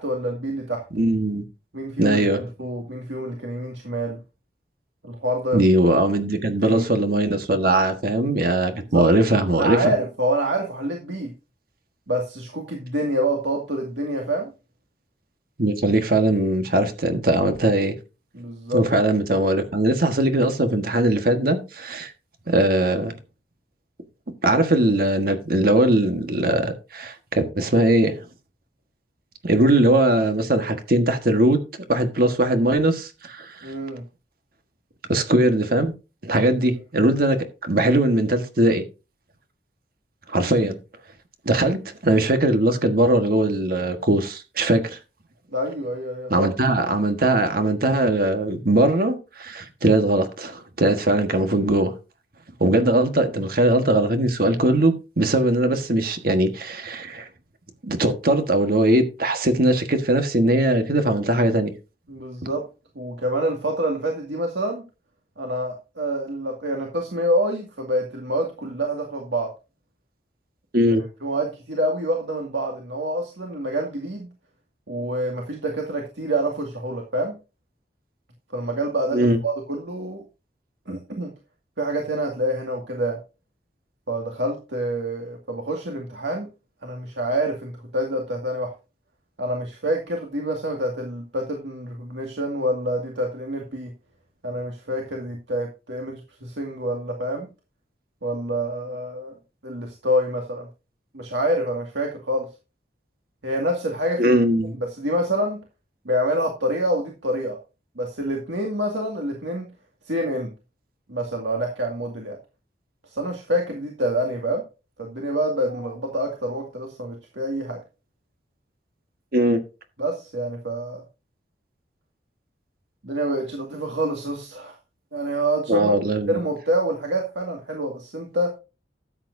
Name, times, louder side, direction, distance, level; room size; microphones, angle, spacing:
voice 1, 0.0-0.8 1.7-4.2 5.0-5.6 6.6-6.8 8.9-9.1 9.5-11.3 12.1-14.5 18.3-18.8 33.6-34.0 40.4-40.5 45.5-46.5 62.1-62.7 63.0-64.8 65.4-69.5 70.8-70.9 71.2-74.3 74.9-77.4 78.5-80.2 80.9-81.3 81.8-83.2 84.1-86.5 86.8-88.7 89.4-93.9 94.4-97.5 98.2-99.4 99.6-100.7 101.1-102.5 103.4-104.4 104.8-105.6 106.0-107.6 108.0-109.7 110.0-110.5 111.1-112.4 113.0-114.6 115.0-117.8 120.0-121.0 123.0-124.8 125.1-125.9 126.3-128.5, right 1 dB, 90° right, 2.1 m, -26 dB
voice 2, 1.0-1.4 2.0-2.4 5.5-9.9 15.6-17.9 18.7-22.1 22.5-23.2 24.4-28.2 29.4-31.6 31.9-33.7 35.1-35.9 36.2-38.8 40.3-40.8 41.4-45.0 46.3-51.9 52.6-57.3 57.8-61.7 70.7-71.0 79.1-79.4 104.2-104.7 119.3-119.6 125.7-126.4, right 1 dB, 55° right, 1.5 m, -20 dB
13.5 x 8.9 x 2.7 m
head